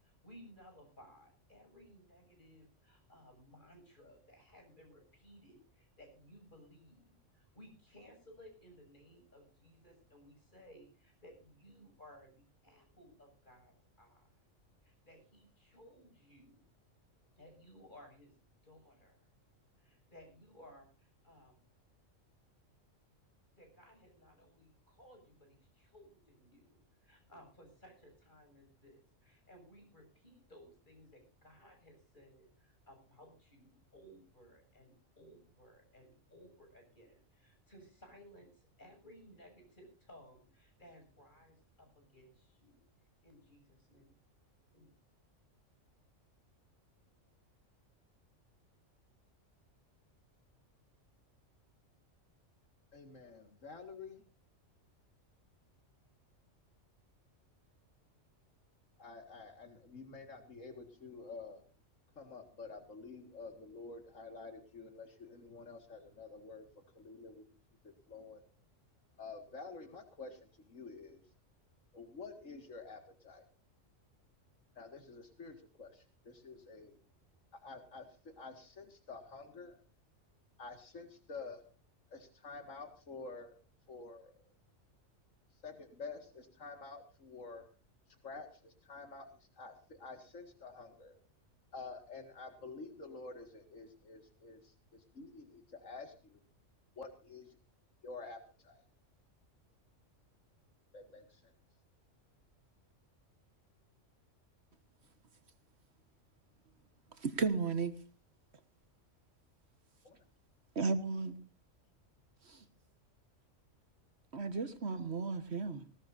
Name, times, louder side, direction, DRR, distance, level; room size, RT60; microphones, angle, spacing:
voice 1, 0.0-14.2 14.8-16.7 17.4-18.3 18.6-19.2 19.8-21.7 23.6-42.8 43.2-44.1 44.7-44.9, equal, 40° left, 3 dB, 7.6 m, -59 dB
voice 2, 52.9-54.2 59.0-61.6 62.2-66.7 66.9-67.4 67.8-68.4 69.2-71.2 71.9-73.5 74.8-77.0 77.5-79.8 80.6-81.6 82.1-83.6 83.9-84.3 85.6-87.7 88.2-91.2 91.7-96.4 97.0-97.6 98.0-98.8 100.9-101.5 110.0-110.2, left 4 dB, 80° left, 6 dB, 2.4 m, -49 dB
voice 3, 107.2-107.9 110.7-111.3 112.5-112.6 114.3-115.8, right 4 dB, 60° right, 10 dB, 1.6 m, -34 dB
19.5 x 19.0 x 2.7 m, 0.35 s
omnidirectional pair, 1.3 m